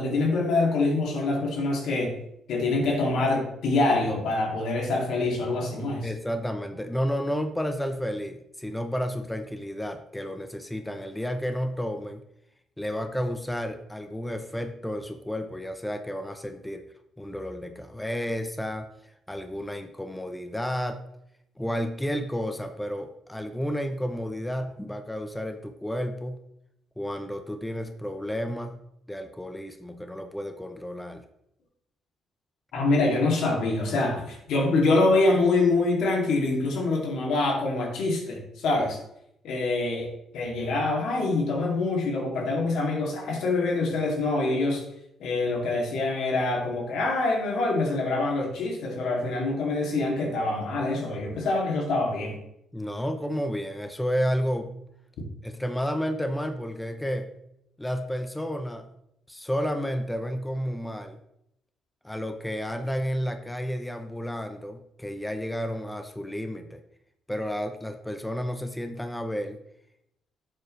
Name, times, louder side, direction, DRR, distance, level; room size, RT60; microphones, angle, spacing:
voice 1, 0.0-2.1 2.5-6.1 32.7-39.0 39.4-44.8 45.2-52.4, left 2 dB, 80° left, 0 dB, 2.8 m, -25 dB
voice 2, 6.0-12.2 12.8-16.8 17.2-21.0 21.6-26.4 27.0-28.8 29.1-31.2 52.7-54.8 55.4-57.4 57.8-58.9 59.3-61.2 62.0-66.8 67.3-69.6, equal, 5° left, 7 dB, 0.8 m, -31 dB
11.5 x 7.7 x 3.3 m, 0.79 s
cardioid pair, 90°, 0 cm